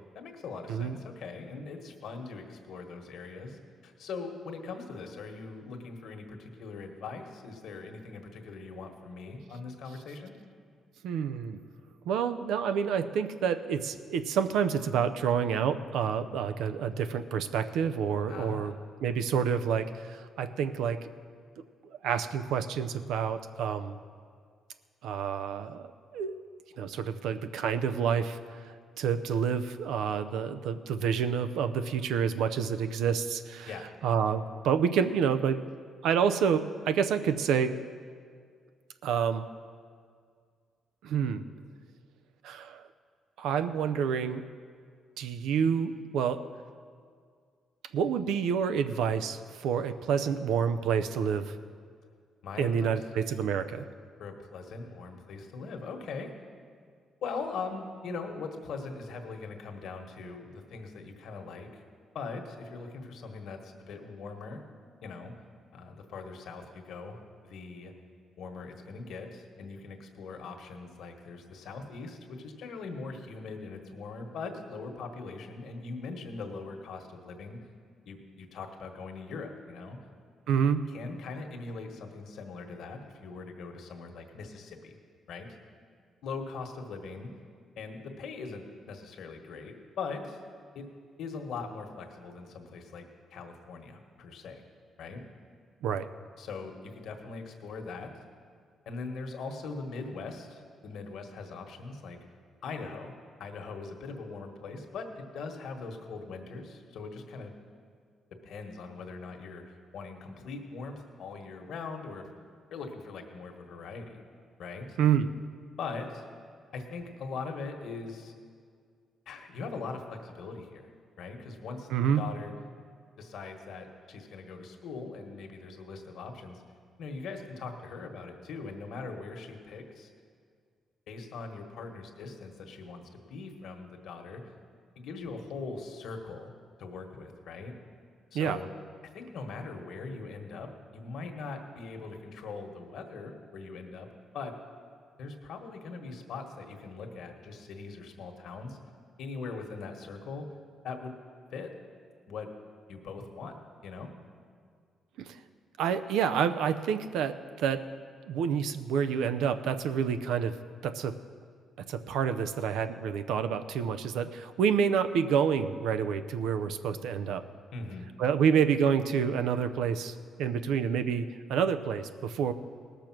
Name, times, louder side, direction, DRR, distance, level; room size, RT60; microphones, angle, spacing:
voice 1, 0.0-10.3 18.3-18.8 33.7-33.9 52.4-53.0 54.2-56.3 57.2-61.8 62.1-64.6 65.0-65.3 65.7-67.9 68.4-77.6 78.0-80.0 80.6-85.0 85.3-85.5 86.2-87.3 87.8-90.4 90.7-90.8 91.2-94.6 95.0-95.2 96.4-98.1 98.8-102.2 102.6-103.1 103.4-107.5 108.4-112.3 112.7-114.2 114.6-115.0 115.8-116.2 116.7-118.3 119.3-120.9 121.2-122.5 123.2-126.6 127.0-130.1 131.1-134.4 134.9-136.5 136.8-137.7 138.3-138.7 139.1-144.1 144.3-144.5 145.2-148.8 149.2-150.4 150.8-151.1 151.5-151.7 152.2-152.5 152.9-153.6 153.8-154.1 167.7-168.1, left 4 dB, 75° left, 3 dB, 1.4 m, -41 dB
voice 2, 11.0-11.6 12.1-18.7 19.0-21.1 21.9-24.0 25.0-26.4 26.8-28.4 28.6-33.7 34.0-35.6 36.0-37.8 39.0-39.5 41.0-41.4 42.4-42.9 43.4-44.4 45.2-46.4 47.9-51.6 52.6-53.9 80.5-80.8 95.8-96.1 115.0-115.3 121.9-122.2 138.3-138.6 155.2-155.4 155.8-157.8 158.3-161.1 161.9-167.4 168.2-172.5, right 7 dB, 85° right, 11 dB, 0.6 m, -28 dB
18.5 x 6.9 x 6.0 m, 2.1 s
cardioid pair, 90°, 0 cm